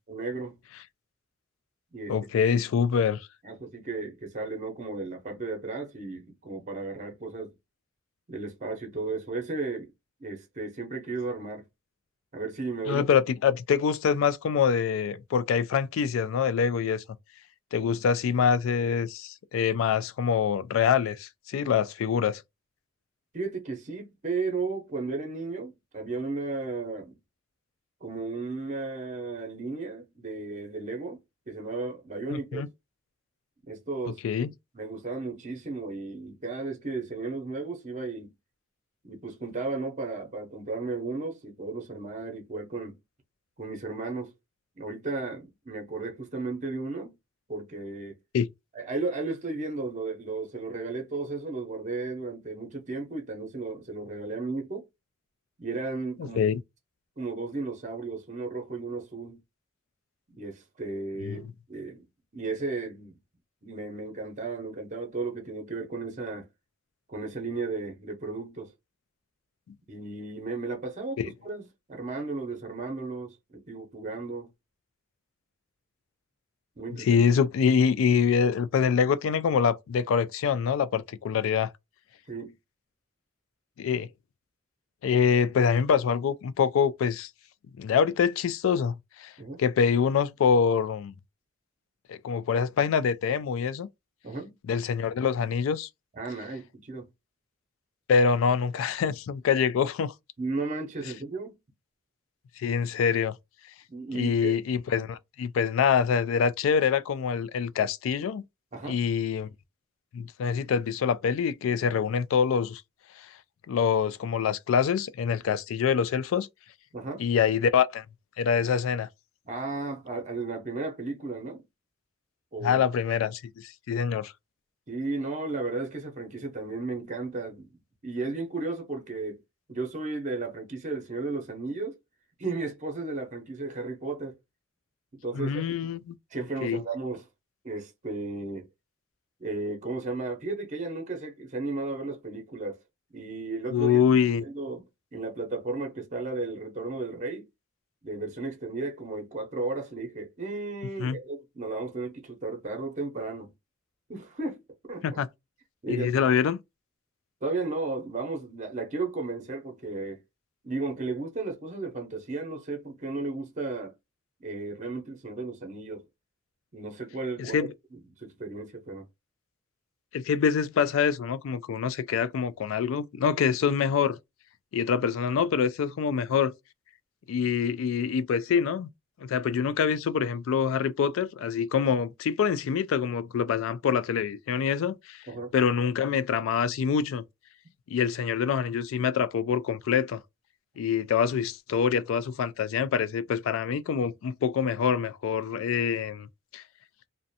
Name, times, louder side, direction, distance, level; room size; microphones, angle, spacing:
voice 1, 0.1-0.6 1.9-2.1 3.4-7.5 8.3-9.9 10.2-11.6 12.3-13.1 23.3-27.2 28.0-32.7 33.7-34.2 34.7-38.3 39.0-43.0 43.6-44.3 44.8-47.1 47.5-48.2 48.7-54.9 55.6-56.4 57.2-59.4 60.3-61.4 61.7-62.0 62.3-63.2 63.6-66.5 67.1-68.7 69.9-74.5 76.8-77.2 82.3-82.5 89.4-89.6 94.2-94.5 96.1-97.1 100.4-101.5 103.9-104.6 108.7-109.0 116.9-117.2 119.4-121.6 122.5-122.8 124.9-127.7 128.0-129.4 129.7-132.0 132.4-134.4 135.1-135.6 136.3-137.3 137.6-138.7 139.4-142.8 143.1-144.0 144.4-144.8 145.1-147.5 148.0-153.5 154.1-154.6 154.9-155.0 155.8-156.3 157.4-160.2 160.6-163.9 164.4-166.0 166.7-167.6 167.9-169.1 185.3-185.5, right 3 dB, 40° right, 0.7 m, -34 dB
voice 2, 2.1-3.3 12.9-17.0 17.7-22.4 32.3-32.7 34.2-34.5 48.3-48.5 56.4-56.6 61.3-61.4 71.2-71.3 77.0-81.7 83.8-84.1 85.0-87.3 87.8-89.3 89.6-91.1 92.1-93.9 94.7-95.9 98.1-100.1 102.6-103.3 104.1-108.4 108.9-109.5 110.1-112.8 113.7-116.5 117.2-118.0 118.4-119.1 122.6-124.3 135.3-136.1 136.6-136.8 143.7-144.4 151.0-151.2 155.0-155.3 155.9-156.6 167.4-167.7 170.1-174.2 174.7-176.5 177.3-178.9 179.2-185.2 185.5-187.2 187.9-190.2 190.8-196.3 196.5-196.6, left 7 dB, 80° left, 0.3 m, -25 dB
2.5 x 2.1 x 2.6 m
head